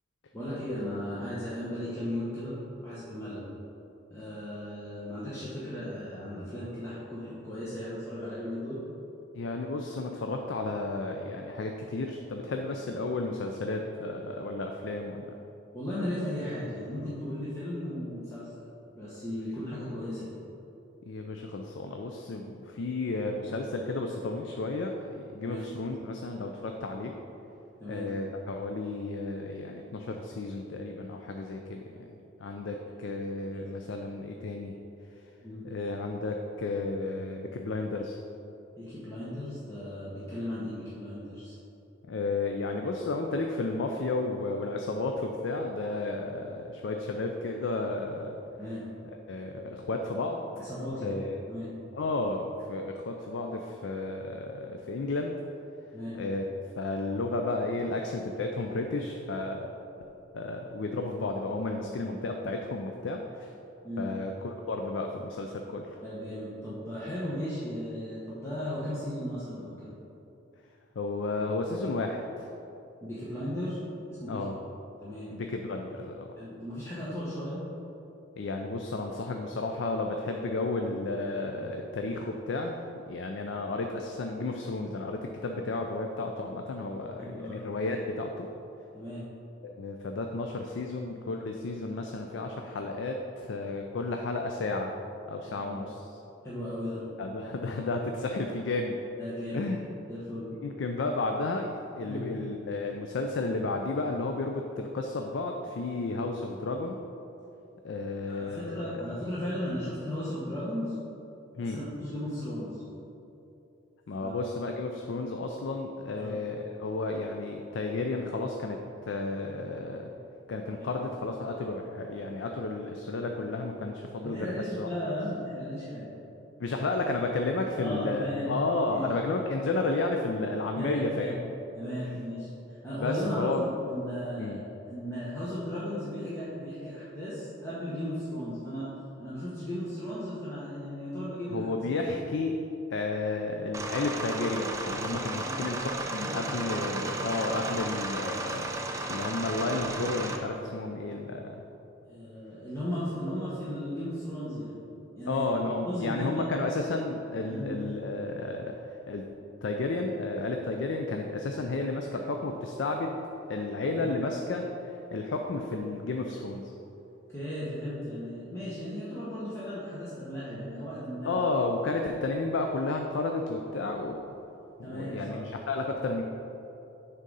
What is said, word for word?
بقول لك ايه، انا قاعد زهقان بقالي كام يوم كده وحاسس بملل. أه ما عندكش فكرة عن افلام كده تكون كويسة يعني اتفرج عليها اليومين دول؟ يعني بص انا اتفرجت على يعني حاجات كتير. انت بتحب بس الاول مسلسلات آه، ولا افلام ولا؟ والله انا ليا في اي حاجة، يعني ممكن تقول لي فيلم ومسلسل بس يكون حاجة كويسة كده. إيه يا باشا، خلصانه. بص، في مسلسل كده بس طويل شويه، جيم اوف ماشي. ثرونز مثلا لو اتفرجت عليه. تمام. آه، حوالي آه، يعني اتناشر سيزون تقريبا او حاجه زي كده. يعني عندك آه، مثلا ايه تاني؟ آه، عندك بيكي بلايندرز. بيكي بلايندرز ده بيتكلم عن ايه بيكي بلايندرز؟ يعني بص، لو انت ليك في المافيا و- والعصابات وبتاع ده، شوية شباب كده، تمام. آه، اخوات في بعض. عصابات يعني. اه تمام. آه، في اخوات في بعض في آه، في انجلاند. تمام. آه، فاللغة بقى ايه، الاكسنت بتاعتهم بريتش ف آه، وبيضربوا في بعض بقى، هم اللي ماسكين المنطقة بتاعتهم وبتاع. امم فكله ضرب بقى في المسلسل كله. لا جامد، طب حلو ماشي. آه، طب ده هو كام سيزون مثلا او كده؟ هو هو سيزون واحد. بيكي بلايندر اسمه بيكي. اه، تمام. بيكي بلايندرز اه. حلو، طب ما فيش حاجة اطول شوية؟ يعني بص، انا انصحك بصراحه لو بتحب جو ال- التاريخ وبتاع. يعني انا قريت اساسا جيم اوف ثرونز، انا قريت الكتاب بتاعه، الروايه بتاعته عامه، هو حلو يعني أوي. الروايات بتاعته. تمام. فده اتناشر سيزون، كل سيزون مثلا فيه عشر حلقات، آه، كل حلقه ساعه او ساعه ونص. حلو قوي ده. ده ده, ده هتتسحل فيه جامد. ده جامد. زي الفل. ممكن بقى بعدها ال- مم. ال- المسلسل اللي بعديه بقى اللي هو بيربط القصه ببعض في هاوس اوف دراجون. على فكرة على فكرة فعلا أنا شفت هاوس أوف دراجونز، بس أنا ما شفتش جيم أوف ثرونز. ما هو بص بقى، جيم اوف ثرونز اصلا اه. آه هو يعني تايجيريان خلاص كانت آه كانت انقرضت خلاص، قتلوا الح- يعني قتلوا السلاله كلها، ما كانش ما فاضل غير تحرقليش ناس واحده بقى، ما بس. تحرقليش حاجة. مش هحرق لك، انا بكلمك في اه ال تمام. اه انا ماشي. بكلمك ان جنرال، يعني في ال- العاميه، تمام فاهم؟ فاهم. تمام ماشي. أنا هو اللي بس أنا فهو أعرفه إن مم. إن هاوس أوف دراجونز بيحكي بيحكي أحداث قبل جيم أوف ثرونز، فأنا أنا ما شفتش جيم أوف ثرونز، فأنا يعني يعتبر بجيب من هو الأحداث. بيحكي آه العيله تايجيريان اللي هم كانوا ماسكين الحكم قبل اه قبل ال- اللي هم اللايف بور، ولا مش عارف اسمهم ايه. آه، اللي هم في اللي هم في الجيم اوف ثرونز يعني. يعني اه اللي هم جزء يعني هم تاني. كانوا اساسا ال مم. ال آه، التايجيريان، آه، عيلة تايجيريان كانت اساسا هي اللي ماسكه الحكم وبتستعبد العيله اللي ماسكه الحكم في الجيم اوف ثرونز. اوكي فهمت، يعني ماشي، يعني يعتبر برضو فعلا احداث قبلها يعني او اقدم منها. اه، وكانت التنانين بقى كلها انقرضت وبتاع و- تمام ويعني صح. مش هحرق لك اكتر من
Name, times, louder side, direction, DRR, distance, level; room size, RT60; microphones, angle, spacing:
voice 1, 0.3-2.6 2.8-3.4 4.1-8.8 15.7-18.7 18.9-20.4 25.4-25.7 27.8-28.1 33.5-33.7 35.4-35.6 38.8-41.6 48.6-48.8 50.6-51.7 55.9-56.2 63.8-64.1 66.0-69.9 73.0-73.8 74.1-74.4 75.0-75.3 76.4-77.6 87.2-87.6 88.9-89.2 95.4-95.8 96.4-97.0 99.2-99.6 100.1-100.5 102.1-102.3 108.3-110.9 111.6-112.8 114.2-114.3 116.2-116.3 120.6-120.9 124.2-126.1 127.7-128.5 128.9-129.0 130.8-131.4 131.7-132.5 132.8-138.9 139.2-142.1 145.3-145.7 146.2-146.6 152.1-154.7 155.1-155.5 155.8-156.4 157.5-157.8 163.9-164.1 167.3-171.4 174.8-175.4 175.9-176.0, equal, 15° left, -10 dB, 1.0 m, -36 dB
voice 2, 9.3-15.2 21.1-27.1 27.9-34.7 35.6-38.2 42.1-48.4 49.3-50.4 51.0-51.3 51.9-55.4 56.1-56.5 56.8-59.7 60.3-63.5 64.0-66.0 71.0-72.5 74.3-74.6 75.3-76.3 78.4-82.7 83.1-88.5 89.6-94.9 95.3-96.2 97.2-99.0 99.5-99.9 100.6-107.0 107.8-109.0 111.6-111.8 114.1-118.8 119.1-120.1 120.5-124.9 126.6-131.3 131.9-132.0 132.9-133.7 134.4-134.6 141.5-142.6 142.9-148.7 149.1-151.5 155.3-159.3 159.6-163.2 163.5-166.7 171.2-174.2 174.9-176.2, left 3 dB, 65° left, 3 dB, 0.4 m, -32 dB
sound 1, 143.7-150.4, right 2 dB, 15° right, 0.4 m, -34 dB
6.5 x 3.7 x 5.4 m, 2.9 s
head